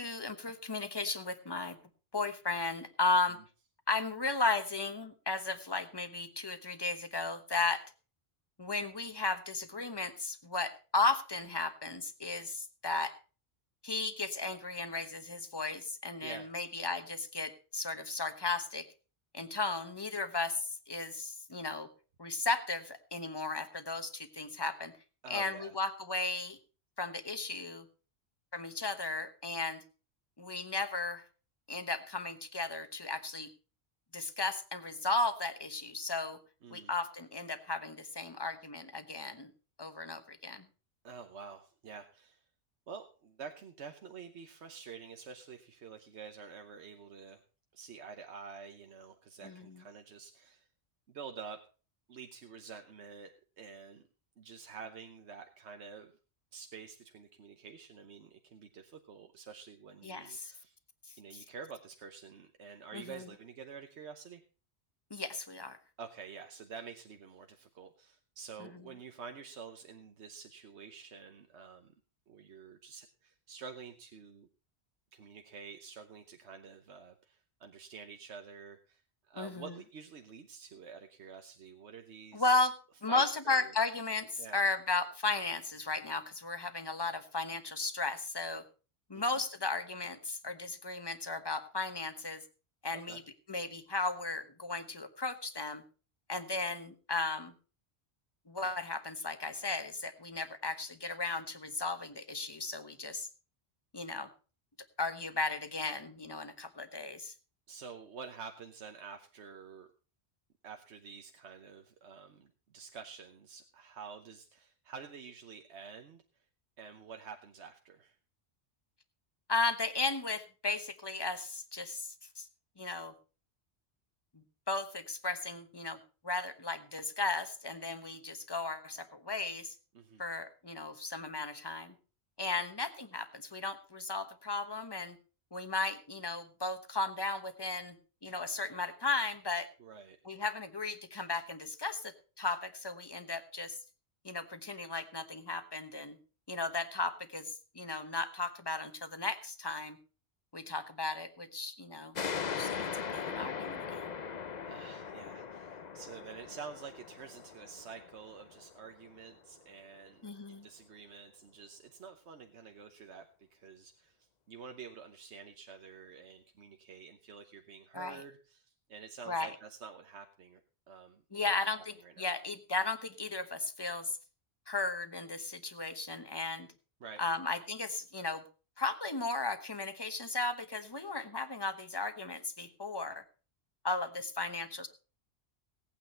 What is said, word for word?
to improve communication with my boyfriend. Um, I'm realizing as of like maybe two or three days ago that when we have disagreements, what often happens is that he gets angry and raises his voice, and Yeah. then maybe I just get sort of sarcastic in tone. Neither of us is, you know, receptive anymore after those two things happen. Oh, And we yeah. walk away from the issue from each other, and we never end up coming together to actually discuss and resolve that issue. So we Mm. often end up having the same argument again over and over again. Oh, wow. Yeah. Well, that can definitely be frustrating, especially if you feel like you guys aren't ever able to see eye to eye, you know, because that can Mhm. kind of just build up, lead to resentment, and just having that kind of space between the communication. I mean, it can be difficult, especially when you, Yes. you know, you care about this person. And are you guys hmm living together out of curiosity? Yes, we are. Okay, yeah, so that makes it even more difficult. So when hmm you find yourselves in this situation um, where you're just struggling to communicate, struggling to kind of uh, understand each other, uh, what le- hmm usually leads to it? Out of curiosity, what are these Well, most fights of our or? arguments Yeah. are about finances right now because we're having a lot of financial stress. So hmm most of the arguments or disagreements are about finances and Okay. maybe maybe how we're going to approach them. And then um, what happens, like I said, is that we never actually get around to resolving the issue. So we just, you know, d- argue about it again, you know, in a couple of days. So what happens then after after these kind of um, discussions? How does how do they usually end, and what happens after? Uh, they end with basically us just, you know, both expressing, you know, rather like disgust, and then we just go our separate ways hmm for, you know, some amount of time. And nothing happens. We don't resolve the problem, and we might, you know, both calm down within, you know, a certain amount of time, but Right. we haven't agreed to come back and discuss the topic. So we end up just, you know, pretending like nothing happened. And, you know, that topic is, you know, not talked about until the next time we talk about it, which, you know, usually ends up being an argument again. Yeah. So then it sounds like it turns into a cycle of just arguments and hmm disagreements, and just it's not fun to kind of go through that because you want to be able to understand each other and communicate and feel like you're being Right. heard. And it sounds like Right. that's not what happening um Yeah, what's I don't think, happening right now. yeah, it, I don't think either of us feels heard in this situation. And Right. um, I think it's, you know, probably more our communication style because we weren't having all these arguments before all of this financial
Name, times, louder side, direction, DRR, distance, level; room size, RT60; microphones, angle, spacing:
voice 1, 0.0-1.8 2.1-3.4 3.9-7.9 8.6-13.1 13.8-18.9 19.3-21.9 22.2-24.9 25.3-26.6 27.0-27.9 28.5-29.8 30.4-31.2 31.7-33.5 34.1-36.4 36.7-39.5 39.8-40.7 49.4-49.8 60.0-60.5 62.9-63.3 65.1-65.8 68.6-68.7 79.3-79.8 82.3-82.7 83.0-88.6 89.1-92.4 92.8-93.2 93.5-95.8 96.3-97.5 98.5-103.3 103.9-104.3 105.0-107.3 119.5-122.5 122.8-123.1 124.3-126.0 126.2-129.8 130.2-131.9 132.4-135.2 135.5-138.0 138.2-139.7 140.2-143.8 144.2-146.2 146.5-150.0 150.5-152.2 152.5-154.1 160.2-160.7 167.9-168.2 169.3-169.5 171.3-174.2 174.7-176.7 177.2-178.4 178.8-183.2 183.8-184.9, left 3 dB, 25° left, 10 dB, 1.1 m, -35 dB
voice 2, 16.2-16.5 25.2-25.8 36.6-36.9 41.0-42.4 42.9-47.4 47.7-50.7 51.1-51.6 52.1-54.1 54.4-56.1 56.5-60.8 61.2-64.4 66.0-71.9 72.3-74.5 75.1-79.0 79.3-82.6 83.1-83.7 84.4-84.6 89.1-89.4 92.9-93.2 107.7-109.9 110.6-116.2 116.8-118.2 129.9-130.2 139.8-140.2 154.6-160.2 160.6-163.2 163.5-170.6 170.9-171.6 172.0-172.3 177.0-177.2, right 6 dB, 85° right, 5 dB, 1.3 m, -49 dB
sound 1, 152.1-159.3, left 6 dB, 45° left, 0.7 m, -40 dB
17.5 x 9.0 x 4.4 m, 0.36 s
omnidirectional pair, 1.1 m